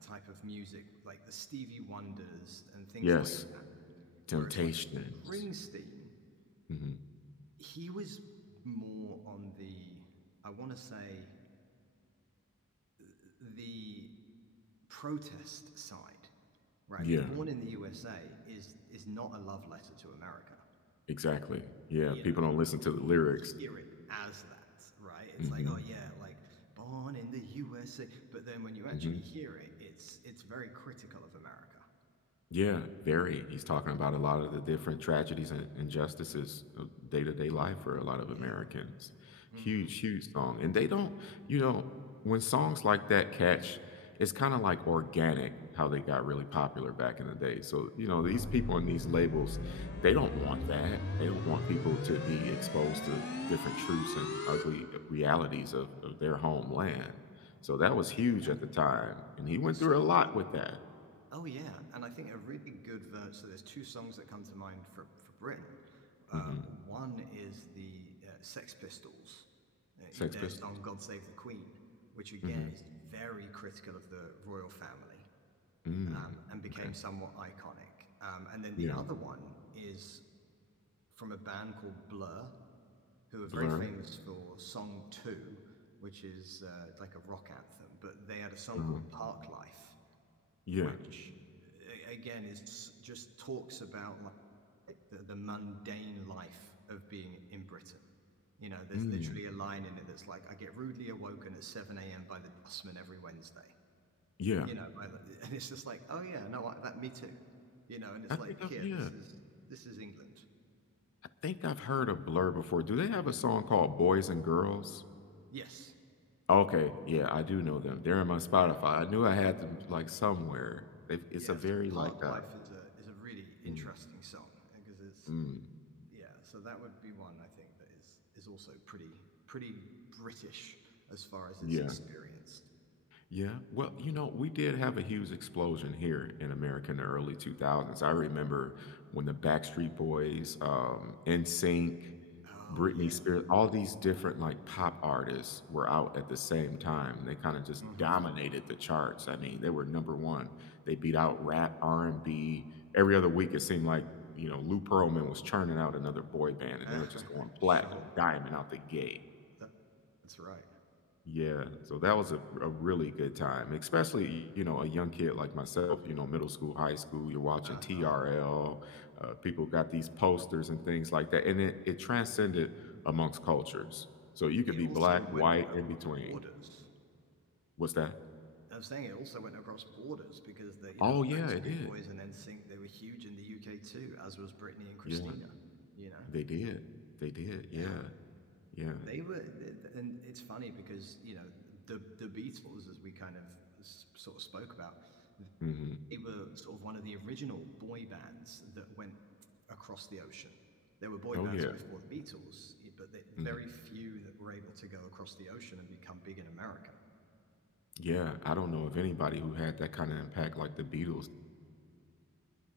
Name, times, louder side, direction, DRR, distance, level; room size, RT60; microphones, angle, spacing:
voice 1, 0.0-3.6 4.3-4.8 5.1-6.1 7.6-8.2 8.5-10.1 10.4-11.3 13.0-14.1 14.9-16.2 16.9-20.6 22.0-22.4 22.8-23.2 23.6-31.9 38.3-38.7 39.5-39.9 48.3-48.5 58.4-58.5 59.7-60.3 61.3-69.5 70.0-71.8 72.1-75.2 76.1-80.2 81.2-82.5 83.3-85.8 86.0-89.9 90.7-91.3 91.6-94.3 94.9-98.1 98.6-103.7 104.6-107.4 107.9-109.4 109.7-110.4 115.5-115.9 118.5-118.7 121.3-125.3 126.1-129.9 130.1-132.6 142.4-143.3 147.8-148.3 156.8-158.0 159.6-159.7 160.2-160.8 167.6-168.2 174.7-175.7 176.2-176.9 178.7-185.5 186.0-186.3 187.7-188.1 189.0-195.5 196.1-199.1 199.7-200.6 201.0-206.9, right 3 dB, 80° right, 10 dB, 0.7 m, -47 dB
voice 2, 3.0-3.4 4.3-5.1 6.7-7.0 17.0-17.3 21.1-21.7 21.9-23.5 25.4-25.8 28.9-29.2 32.5-41.8 42.2-57.2 57.6-60.8 66.3-66.6 70.1-70.5 72.4-72.7 75.8-76.4 76.8-76.9 78.8-79.0 83.5-83.9 88.7-89.0 90.7-91.0 98.9-99.4 104.4-104.7 108.6-109.1 111.4-115.0 116.5-120.8 121.1-122.4 123.7-123.9 125.3-125.6 131.6-132.0 133.3-142.0 142.7-152.6 152.9-154.1 154.3-157.8 158.2-159.2 161.3-172.7 173.0-174.1 174.4-176.3 177.8-178.2 181.0-181.9 185.0-185.3 186.3-186.8 187.2-188.1 188.8-189.1 195.6-196.0 201.3-201.7 203.4-203.5 208.0-211.3, left 6 dB, 70° left, 15 dB, 0.4 m, -33 dB
sound 1, 48.2-54.6, left 2 dB, 50° left, 0.8 m, -38 dB
22.0 x 10.5 x 3.6 m, 2.5 s
head